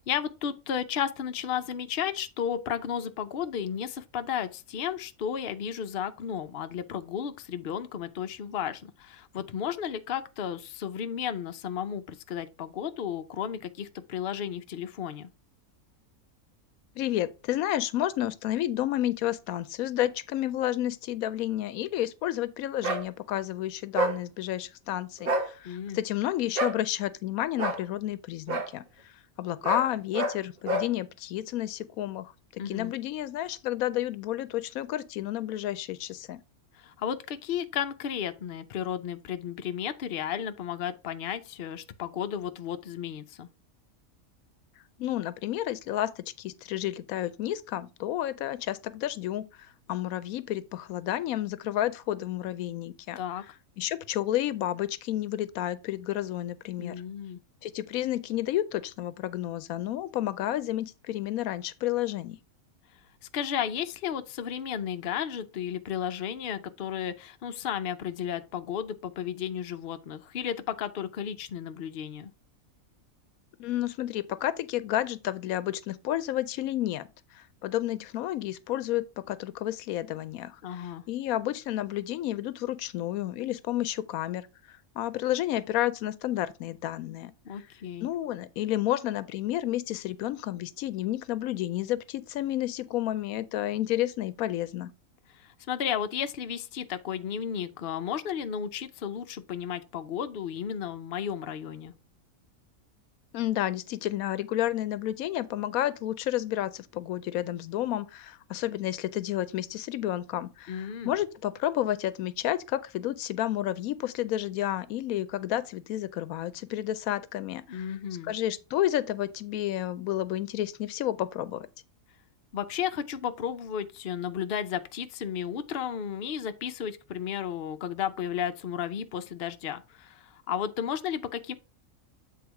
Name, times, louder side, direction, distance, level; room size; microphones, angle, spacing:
voice 1, 0.0-15.3 25.6-26.0 32.6-32.9 36.7-43.5 53.2-53.4 56.8-57.4 63.3-72.3 80.6-81.0 87.4-88.1 95.3-101.9 110.7-111.1 117.7-118.3 122.5-131.6, left 9 dB, 55° left, 0.7 m, -33 dB
voice 2, 17.0-29.1 29.4-36.4 45.0-53.2 53.8-56.9 57.6-62.4 73.6-77.1 77.3-87.3 88.0-94.9 103.3-117.8 118.3-121.7, left 13 dB, 85° left, 1.0 m, -31 dB
sound 1, 22.8-23.0 23.9-24.2 25.2-25.5 26.6-26.8 27.6-27.8 28.5-28.7 29.6-29.9 30.1-30.4 30.7-30.9, right 2 dB, 45° right, 1.2 m, -28 dB
7.9 x 3.7 x 4.6 m
omnidirectional pair, 1.5 m